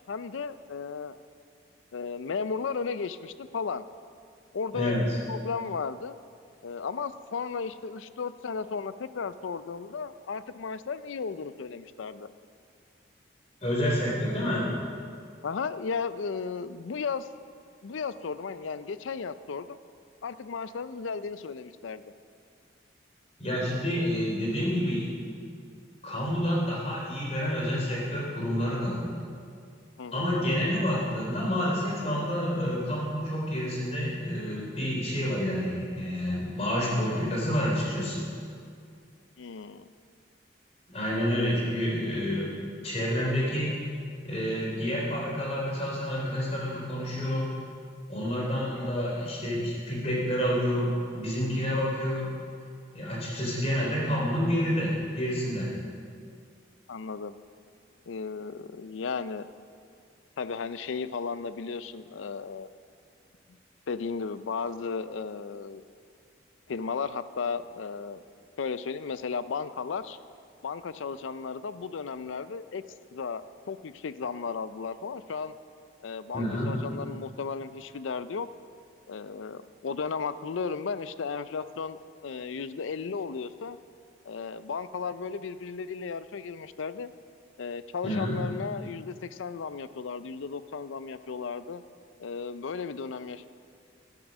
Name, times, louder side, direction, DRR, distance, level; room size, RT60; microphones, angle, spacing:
voice 1, 0.1-1.2 1.9-3.8 4.5-5.0 5.3-6.2 6.6-12.3 15.4-17.3 17.8-19.8 20.2-22.1 30.0-30.3 39.4-39.9 48.8-48.9 56.9-57.4 58.1-59.5 60.4-62.7 63.9-65.8 66.7-68.2 68.6-70.2 70.6-72.8 73.1-75.6 76.0-78.5 79.1-83.8 84.2-87.1 87.6-91.8 92.2-93.5, left 5 dB, 90° left, 14 dB, 0.5 m, -35 dB
voice 2, 4.7-5.0 13.6-14.7 23.4-25.1 26.0-29.1 30.1-38.2 40.9-42.6 42.8-43.8 44.2-47.5 48.1-52.3 52.9-55.8 76.3-76.7 88.0-88.4, equal, 35° left, -4 dB, 3.4 m, -29 dB
12.0 x 9.9 x 6.1 m, 2.3 s
head